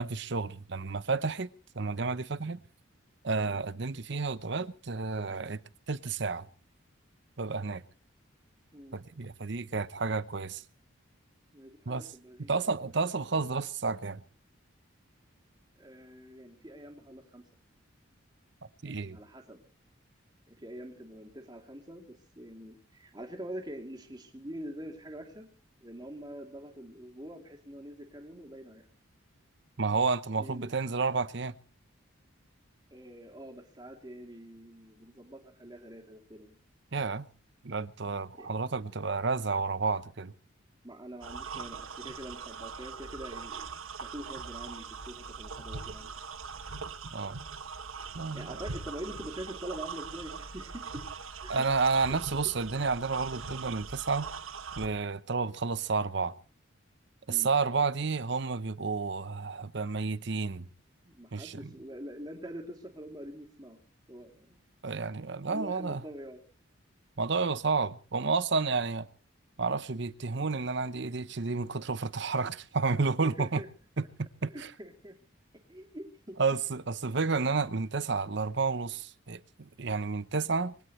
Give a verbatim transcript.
في الشغل لما فتحت لما الجامعة دي فتحت، آه قدمت فيها واتقبلت، آه تلت ساعة ببقى هناك. مم. فدي, فدي كانت حاجة كويسة. هي دي حاجة بس كلها انت جميلة. اصلا انت اصلا بتخلص دراسة الساعة كام؟ آه يعني في أيام بخلص خمسة، في ايه؟ على حسب. يعني في أيام بتبقى من تسعة لخمسة بس يعني. على فكرة بقول لك يعني مش مش دي بالنسبة لي مش حاجة وحشة، لأن هما ضغطوا الأسبوع بحيث إن هو نزل كام يوم وباين عليه. ما هو انت المفروض يعني بتنزل اربع ايام. اه آه، بس ساعات يعني بي- بنظبطها نخليها ثلاثة كده. يا ده انت حضرتك بتبقى رزع ورا بعض كده. ما انا ما عنديش مانع، بس كده كده مش هبقى كده كده كده يعني. هشوف غصب عني في الشيخ كانت الحاجة غصب عني. اه. يعني اعتقد انت بقيت تبقى شايف الطلبة عاملة ازاي. انا انا عن نفسي بص، الدنيا عندنا برضه بتبدأ من تسعة، الطلبة بتخلص الساعة أربعة. امم الساعة أربعة دي هم بيبقوا بقى ميتين. مش محدش لا, لا, لا انت قادر تشرح ولا هم قادرين يسمعوا. هو يعني لا، كل واحد الوضع مضطر يقعد. الموضوع بيبقى صعب. هم أصلا يعني ما أعرفش بيتهموني إن أنا عندي اي دي اتش دي من كتر فرط الحركة اللي بعمله لهم. أصل أصل الفكرة إن أنا من تسعة لأربعة ونص، يعني من تسعة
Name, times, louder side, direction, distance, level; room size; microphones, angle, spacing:
voice 1, 0.0-1.5 1.7-2.6 3.2-5.6 5.9-6.5 7.4-7.8 8.9-10.6 11.9-12.1 12.5-14.2 18.8-19.2 29.8-31.5 36.9-37.3 37.6-40.3 47.1-47.4 48.1-48.6 51.5-54.3 54.8-56.3 57.3-60.7 61.3-61.7 64.8-66.0 67.2-69.1 69.6-73.6 74.2-74.7 76.4-80.7, right 4 dB, 55° right, 0.8 m, -31 dB
voice 2, 11.5-12.7 15.8-17.5 18.8-19.6 20.5-25.5 25.8-28.9 30.3-30.8 32.9-36.6 38.3-38.5 40.8-43.7 44.0-46.1 48.3-51.0 51.4-51.6 51.9-52.2 57.3-57.5 61.0-63.8 64.1-64.6 65.5-66.4 73.2-73.7 74.5-75.1 75.7-76.4, right 1 dB, 20° right, 3.0 m, -45 dB
sound 1, 41.2-54.9, right 5 dB, 90° right, 1.4 m, -41 dB
24.0 x 16.5 x 3.2 m
head